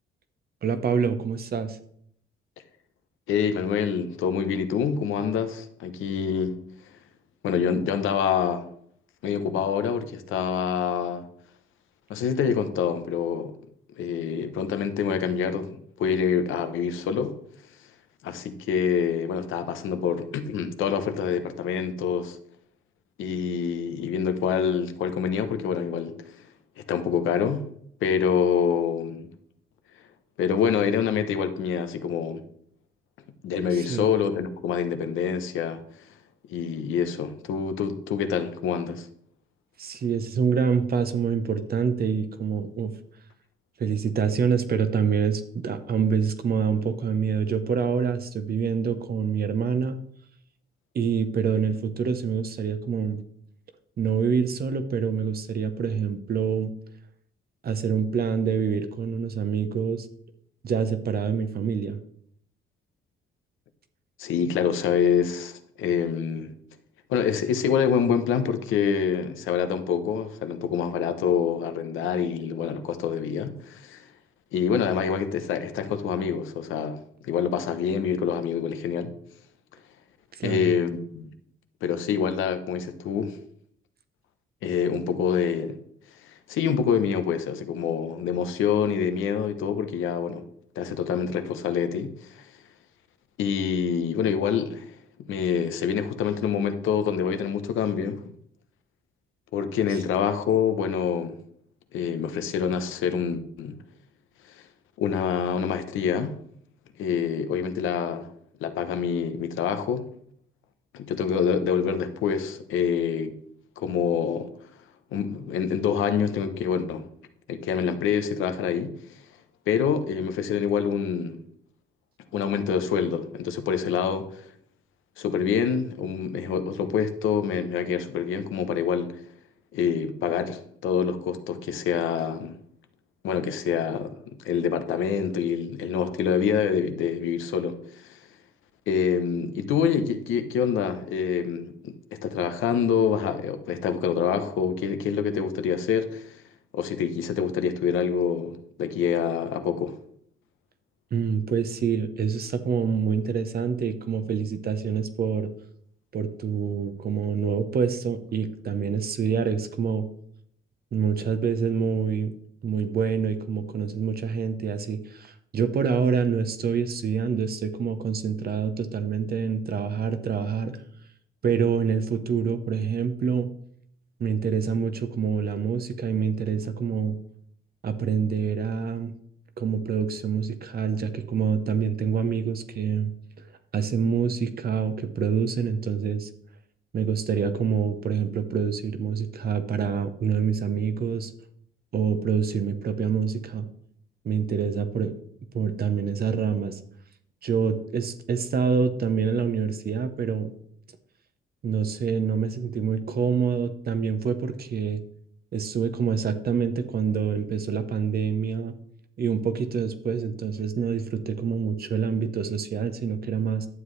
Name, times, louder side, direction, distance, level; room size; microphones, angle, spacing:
voice 1, 0.6-1.8 33.7-34.0 39.8-42.9 43.8-50.0 50.9-53.2 54.0-56.7 57.6-60.1 60.6-62.0 80.4-80.7 99.9-100.0 151.1-155.5 156.1-160.1 160.9-162.3 162.6-170.7 171.4-173.5 174.2-177.2 177.8-179.1 179.6-183.1 183.7-186.3 186.9-191.3 191.9-193.7 194.2-195.1 195.5-196.8 197.4-200.5 201.6-205.0 205.5-208.7 209.2-213.7, right 6 dB, 50° right, 0.9 m, -26 dB
voice 2, 3.3-6.5 7.4-8.7 9.2-11.2 12.1-13.5 14.0-17.3 18.2-22.4 23.2-26.4 26.8-27.7 28.0-29.3 30.4-32.4 33.4-35.8 36.5-39.1 64.2-66.5 67.1-74.0 74.5-79.1 80.4-81.3 81.8-83.4 84.6-85.7 86.3-90.4 90.8-92.4 93.4-98.2 99.5-101.4 101.9-103.8 105.0-106.4 107.0-108.3 108.6-110.1 110.9-113.4 113.8-114.5 115.1-117.0 117.5-118.9 119.7-121.4 122.3-124.4 125.2-129.1 129.7-132.5 133.2-134.2 134.4-138.2 138.9-146.4 146.7-149.9, left 7 dB, 85° left, 0.9 m, -26 dB
11.0 x 7.5 x 3.2 m
cardioid pair, 90°, 20 cm